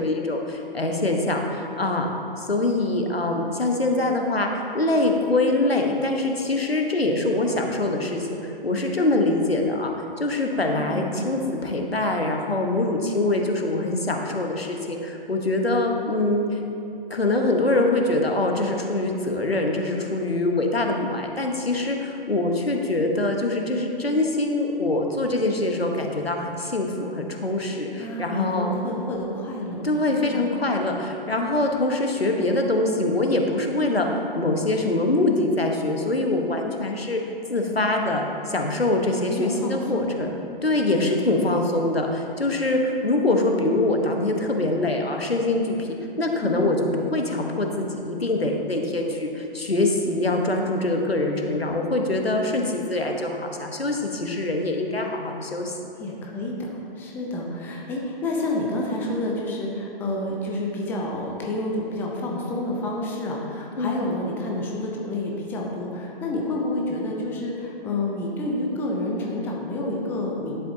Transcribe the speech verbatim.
的一种哎现象啊，所以呃像现在的话，累归累，但是其实这也是我享受的事情，我是这么理解的啊，就是本来亲子陪伴，然后母乳亲喂就是我很享受的事情，我觉得嗯。可能很多人会觉得哦，这是出于责任，这是出于伟大的母爱，但其实我却觉得，就是这是真心，我做这件事情的时候感觉到很幸福、很充实，然后会快乐，对，非常快乐。然后同时学别的东西，我也不是为了某些什么目的在学，所以我完全是自发的享受这些学习的过程。对，也是挺放松的。就是如果说，比如我当天特别累啊，身心俱疲，那可能我就不会强迫自己一定得那天去学习，要专注这个个人成长。我会觉得顺其自然就好，想休息，其实人也应该好好休息。也可以的，是的。哎，那像你刚才说的，就是呃，就是比较可以用一种比较放松的方式啊。还有呢，你看的书的种类也比较多。那你会不会觉得，就是呃，你对于个人成长没有一个明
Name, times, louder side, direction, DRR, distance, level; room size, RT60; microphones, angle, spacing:
voice 1, 0.0-9.9 10.2-16.6 17.1-28.8 29.8-37.2 37.5-40.3 40.6-45.9 46.2-55.8 63.8-63.9, left 2 dB, 90° left, 2 dB, 1.1 m, -24 dB
voice 2, 10.7-11.3 28.0-29.9 30.1-30.5 39.0-40.2 46.4-46.6 56.0-70.6, left 1 dB, 5° left, -2 dB, 0.6 m, -29 dB
11.0 x 7.7 x 2.8 m, 2.7 s
figure-of-eight pair, 125°, 30 cm